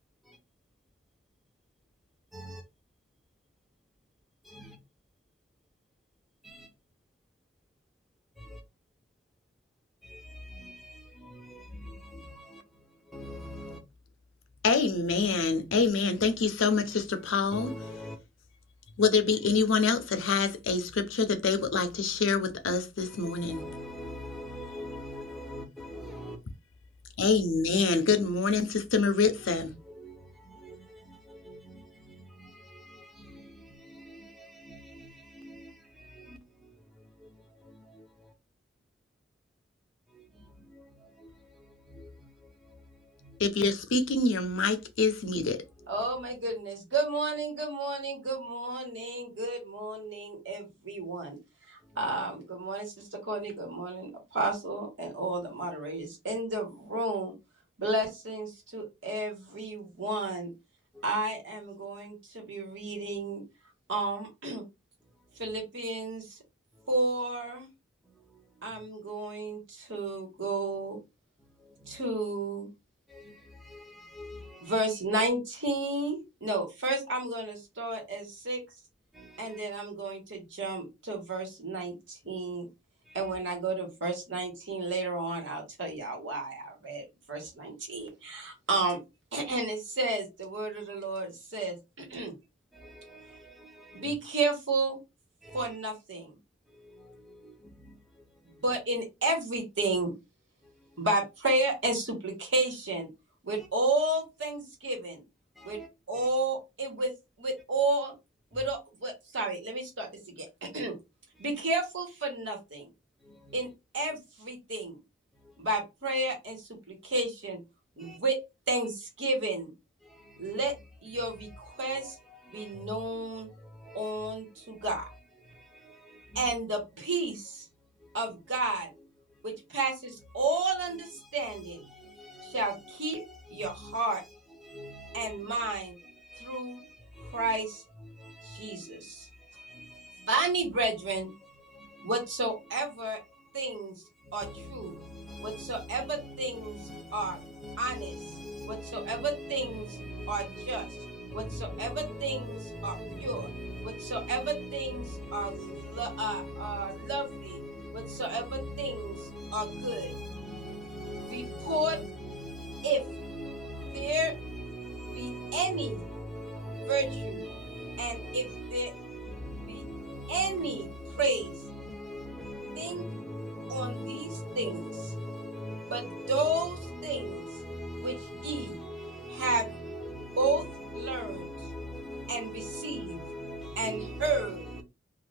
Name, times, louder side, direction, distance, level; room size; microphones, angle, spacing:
voice 1, 10.5-10.9 11.2-12.6 13.1-13.8 17.5-18.2 23.2-26.4 30.0-30.1 30.6-30.8 31.5-31.8 33.3-33.4 34.0-35.7 36.2-36.4 42.0-42.1 73.1-73.2 73.7-73.8 74.1-74.6 79.2-79.3 92.8-93.5 105.7-105.9 118.0-118.1 120.5-120.6 122.5-122.7 132.0-132.5 133.8-133.9 134.6-135.3 136.3-136.5 138.2-139.0 139.6-140.0 142.0-142.1 144.4-145.7 146.8-147.3 147.6-149.3 149.8-152.0 152.5-154.3 154.9-161.8 162.3-162.9 163.4-164.1 164.7-165.6 166.1-168.7 169.2-170.4 171.0-171.1 171.8-176.3 177.1-179.5 180.1-180.6 181.0-184.2, equal, ahead, 0.6 m, -41 dB
voice 2, 14.6-17.7 19.0-23.6 27.2-29.7 43.4-45.6, left 4 dB, 85° left, 0.6 m, -26 dB
voice 3, 45.9-51.4 51.7-52.9 53.2-57.3 57.8-60.5 61.0-63.4 63.9-64.6 65.4-66.3 66.9-67.7 68.6-71.0 71.9-72.7 74.6-78.6 79.4-82.7 83.1-89.0 89.3-92.3 93.9-95.0 95.5-96.3 98.6-100.1 101.0-103.1 103.4-105.2 105.6-105.8 106.1-107.1 107.4-108.1 108.5-110.9 111.4-112.9 113.5-113.7 113.9-115.0 115.6-116.6 116.9-117.6 118.0-118.4 118.7-119.7 120.4-120.7 121.0-122.2 122.5-123.5 123.9-125.0 126.3-127.6 128.1-128.9 129.4-131.8 132.4-133.2 133.5-134.2 135.1-136.0 136.4-136.8 137.3-137.8 138.4-139.3 140.3-141.3 142.0-143.2 143.5-143.9 144.3-144.9 145.4-146.8 147.1-147.4 147.8-148.2 148.6-149.9 150.3-150.9 151.3-152.9 153.2-153.5 153.8-157.6 157.9-159.2 159.5-160.1 161.2-162.0 162.8-163.0 163.9-164.3 165.1-166.0 166.9-167.4 168.0-168.9 169.7-169.8 170.3-170.9 171.2-171.5 172.8-173.0 173.7-175.1 175.9-177.4 178.0-178.8 179.3-179.7 180.4-180.6 180.9-181.5 182.3-183.2 183.8-184.6, right 2 dB, 70° right, 1.2 m, -32 dB
2.5 x 2.4 x 3.3 m
head